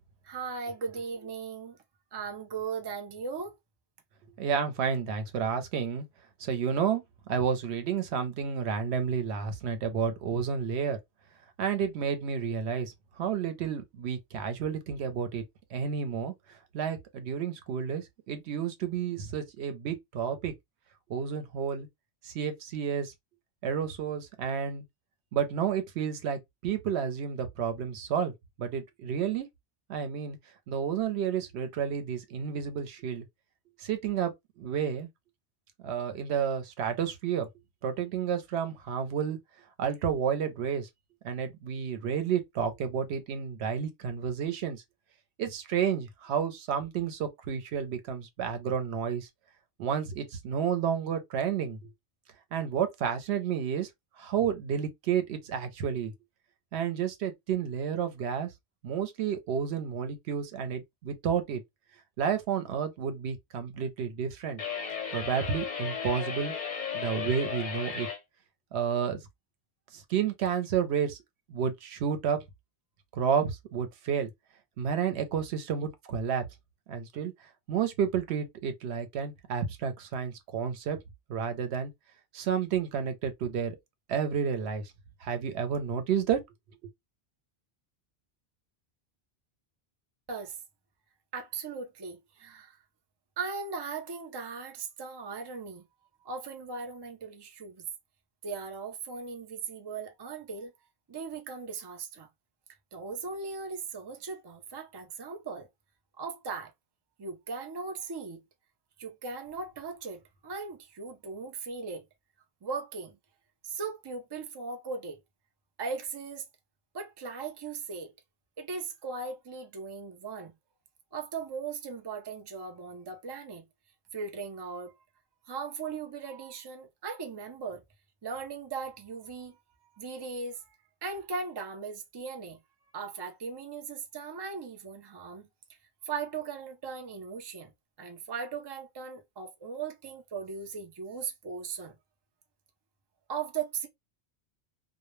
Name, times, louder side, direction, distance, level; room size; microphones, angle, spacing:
voice 1, 0.2-1.8 2.1-3.5 90.3-90.6 91.3-92.8 93.4-95.8 96.2-97.8 98.4-100.7 101.1-102.3 102.9-105.7 106.2-106.7 107.2-108.4 109.0-112.0 112.6-113.2 113.6-115.2 115.8-116.5 116.9-118.1 118.6-120.5 121.1-123.7 124.1-124.9 125.5-127.8 128.2-129.6 130.0-130.8 131.0-132.6 132.9-135.5 136.0-137.7 138.0-141.9 143.3-143.9, right 5 dB, 35° right, 0.4 m, -38 dB
voice 2, 4.4-6.0 6.4-7.0 7.3-11.0 11.6-15.4 15.7-16.3 16.7-20.5 21.1-21.9 22.2-23.1 23.6-24.8 25.3-28.3 28.6-29.5 29.9-30.4 30.7-33.2 33.8-34.3 34.6-35.1 35.8-37.5 37.8-39.4 39.8-40.9 41.2-44.8 45.4-49.3 49.8-51.8 52.5-53.9 54.2-56.1 56.7-58.5 58.8-61.6 62.2-64.6 65.1-66.5 66.9-68.1 68.7-69.2 69.9-71.2 71.5-72.4 73.1-74.3 74.8-76.4 76.9-77.3 77.7-81.0 81.3-81.9 82.3-83.8 84.1-84.8 85.2-86.4, right 7 dB, 90° right, 0.9 m, -31 dB
sound 1, 64.6-68.2, left 7 dB, 50° left, 0.7 m, -35 dB
2.1 x 2.0 x 3.0 m
omnidirectional pair, 1.1 m